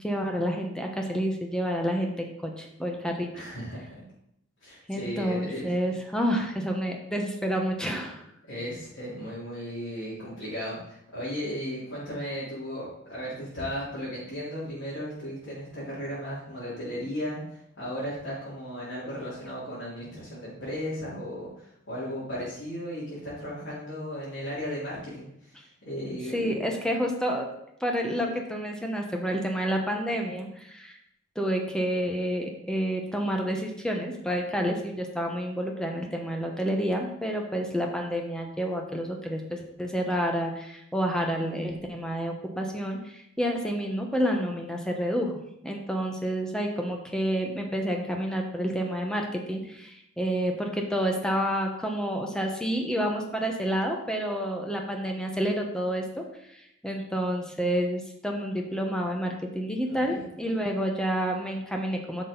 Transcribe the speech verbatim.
llevar a la gente, acá se le dice llevar a la gente en coche o en carrito. Sí, es, Entonces, ah, eso me desespera mucho. es, es muy, muy complicado. Oye, y cuéntame tú, a ver, tú estabas, por lo que entiendo, primero estuviste en esta carrera más como de hotelería, ahora estás como en algo relacionado con administración de empresas o, o algo parecido y que estás trabajando en el área de marketing. Sí, Eh, es que justo por el- lo que tú mencionaste, por el tema de la pandemia, tuve que eh, tomar decisiones radicales y yo estaba muy involucrada en el tema de la hotelería, pero pues la pandemia llevó a que los hoteles pues se cerraran o bajaran el, el tema de ocupación y asimismo pues la nómina se redujo. Entonces ahí como que me empecé a encaminar por el tema de marketing. Eh, porque todo estaba como, o sea, sí íbamos para ese lado, pero la pandemia aceleró todo esto. Entonces tomé un diplomado de marketing digital ok. y luego ya me encaminé como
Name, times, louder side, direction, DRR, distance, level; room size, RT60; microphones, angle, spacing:
voice 1, 0.0-3.3 4.9-8.2 26.3-27.5 27.8-31.0 31.3-45.3 45.6-56.2 56.5-62.2, equal, 5° left, 2 dB, 1.1 m, -29 dB
voice 2, 3.3-4.1 4.6-5.7 8.5-26.6 59.9-60.3, equal, 60° left, -11 dB, 3.8 m, -36 dB
9.9 x 6.2 x 4.0 m, 0.79 s
head